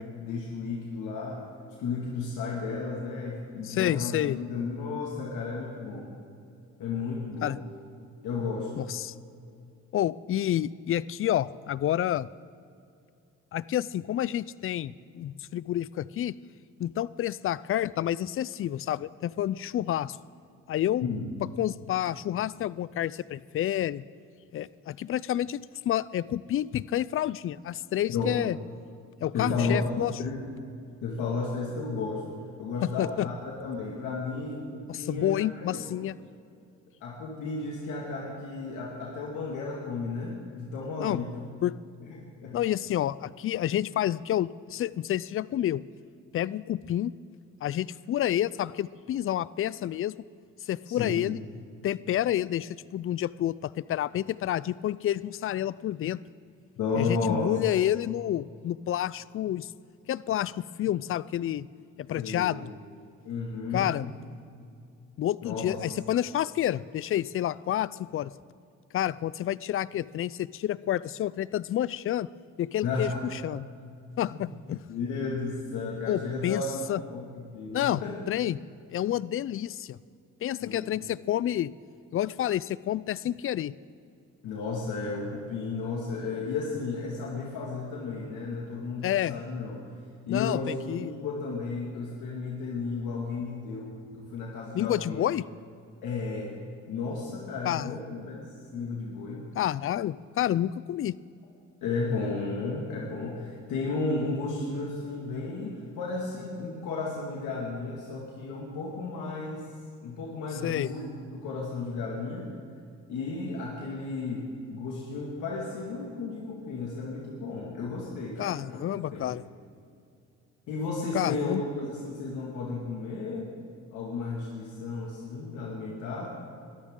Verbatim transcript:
deixo o líquido lá, acho que o líquido sai delas, né? E Sei, torna a sei. comida. Nossa, cara, é muito bom. É muito bom. Cara, Eu gosto. nossa. Ou, e, e aqui, ó, agora. Aqui, assim, como a gente tem os frigoríficos aqui, então o preço da carne tá mais acessível, sabe? Até falando de churrasco. Aí eu, para churrasco, tem alguma carne que você prefere? É, aqui praticamente a gente costuma. É cupim, picanha e fraldinha. As três que é, Pronto. é o Você carro-chefe do falou as nosso. três, você falou as três que eu gosto. Eu gosto da alcatra também. Para mim, Nossa, cupim boa, hein? é. Massinha. A cupim diz que é a carne que a- até o banguela come, né? De tão Não, nojento. por Não, e assim, ó, aqui a gente faz, aqui, ó, cê- não sei se você já comeu. Pega o cupim, a gente fura ele, sabe? Aquele cupinzão, uma peça mesmo. Você fura Sim. ele, tempera ele, deixa tipo de um dia pro outro pra temperar bem temperadinho, põe queijo mussarela por dentro. E a gente embrulha Nossa. ele no, no plástico, isso- que é plástico filme, sabe? Que ele é prateado. Sim. Uhum. Cara, no outro dia, aí você Nossa. põe na churrasqueira, deixa aí, sei lá, quatro, cinco horas. Cara, quando você vai tirar aquele trem, você tira, corta assim, ó, o trem tá desmanchando e aquele queijo puxando. Meu Deus do céu, cara. Pô, Chega até a dar pensa. fome aqui. Não, trem é uma delícia. Pensa que é trem que você come, igual eu te falei, você come até sem querer. Nossa, é o cupim, nossa. é- E assim, é saber fazer também, né? Não é todo mundo que sabe, É, não. E eu não, tem gosto de que. língua também. Eu experimentei língua, alguém me deu. Eu fui na casa de Língua de boi? alguém. É. Nossa, cara, é Cara, bom, né? Língua de boi. caralho, cara, eu nunca comi. É bom, é bom. Tem um, um gostinho assim, bem. Parece um coração de galinha, só que é um pouco mais. Um pouco mais Sei. duro do coração de galinha. E aquele gostinho parecido com o de cupim. Isso é muito bom. Eu gostei, cara. Eu Caramba, gostei. cara. E vocês têm Caramba. alguma coisa assim que vocês não podem comer? Alguma restrição assim, alimentar?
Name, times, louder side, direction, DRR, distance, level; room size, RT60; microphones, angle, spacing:
voice 1, 0.0-1.4 1.8-6.1 6.8-7.6 8.2-8.7 21.0-21.3 28.1-28.3 29.3-29.9 30.2-30.4 31.0-33.3 33.6-35.9 37.0-41.4 42.0-42.6 50.9-51.2 56.8-57.5 62.1-62.7 63.2-63.9 65.4-65.8 72.8-73.2 74.3-74.4 74.9-78.1 80.6-80.9 84.4-89.8 90.3-95.2 96.0-96.6 96.9-98.5 98.7-99.5 101.8-109.7 110.0-111.0 111.3-112.5 113.1-119.3 120.7-123.5 123.9-126.3, left 4 dB, 90° left, -3 dB, 2.1 m, -33 dB
voice 2, 3.6-4.4 7.4-7.6 8.8-9.1 9.9-12.3 13.5-16.3 16.8-20.2 20.7-21.0 21.6-24.0 24.5-28.6 29.2-30.1 32.8-33.3 34.9-36.2 41.0-41.2 41.6-41.7 42.5-45.8 46.3-47.1 47.6-50.2 50.7-51.4 51.8-56.2 57.0-59.7 60.1-61.7 62.1-62.7 63.7-64.1 65.2-68.3 68.9-72.3 72.6-73.7 74.2-74.8 76.1-76.6 76.9-77.0 77.7-78.0 78.3-78.6 78.9-80.0 80.4-81.7 82.1-83.7 89.0-89.4 90.3-91.1 94.7-95.4 97.6-98.0 99.6-101.2 110.6-110.9 118.4-119.4 121.1-121.6, left 12 dB, 45° left, 20 dB, 0.4 m, -29 dB
21.0 x 13.5 x 3.8 m, 2.4 s
cardioid pair, 90°, 30 cm